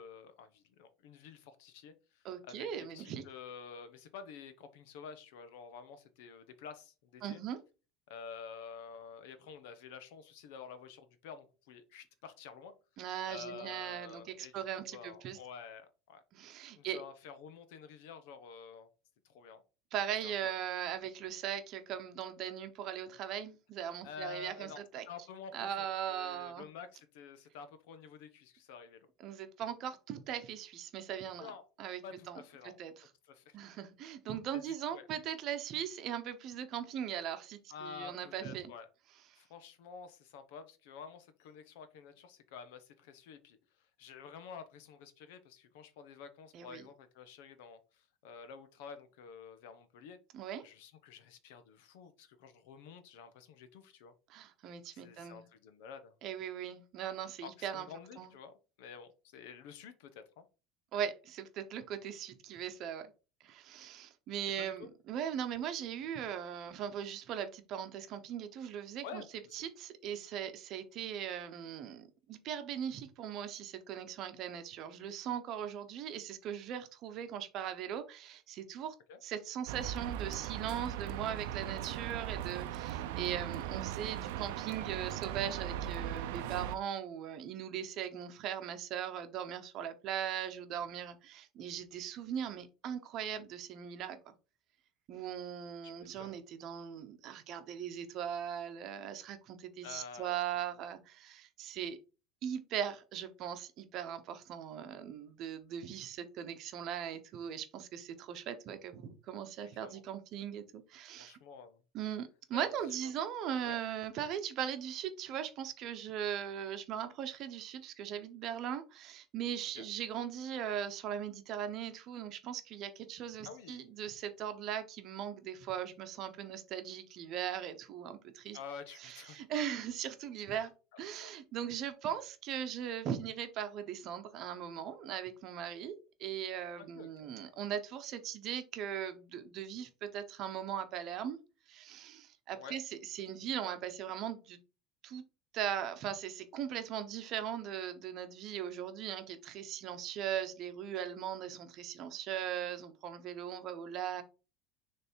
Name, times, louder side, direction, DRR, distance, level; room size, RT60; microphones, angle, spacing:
voice 1, 0.0-2.7 2.9-7.4 8.1-12.7 13.3-14.6 14.9-16.2 16.7-18.9 19.2-19.6 20.2-20.5 24.0-29.1 31.4-31.7 32.0-32.8 33.3-33.6 34.5-35.1 37.7-38.9 39.4-50.2 50.6-54.1 54.9-56.1 57.4-60.4 64.6-64.9 69.0-69.6 79.1-79.2 95.8-96.4 99.8-100.3 109.6-110.0 111.2-111.8 112.5-113.0 113.6-113.8 119.7-119.9 123.4-123.9 128.5-129.5 130.9-131.3 136.8-137.3 142.5-142.8, left 6 dB, 75° left, 11 dB, 1.1 m, -50 dB
voice 2, 2.2-3.2 7.2-7.6 13.0-15.4 16.3-17.0 19.9-25.0 25.5-26.7 29.2-31.5 31.8-32.0 32.3-32.4 32.8-33.1 33.5-38.7 46.5-46.8 50.3-50.6 54.3-55.5 56.2-57.9 58.2-58.3 60.9-63.1 63.4-69.2 69.5-78.9 79.2-94.3 95.1-102.0 102.4-111.4 111.9-128.6 129.0-130.7 131.0-135.9 136.2-141.4 141.7-144.6 145.0-145.2 145.5-154.2, right 9 dB, 40° right, 8 dB, 0.9 m, -39 dB
sound 1, 79.7-86.7, right 11 dB, 80° right, 0.6 m, -39 dB
6.7 x 3.4 x 4.5 m, 0.32 s
cardioid pair, 170°, 0 cm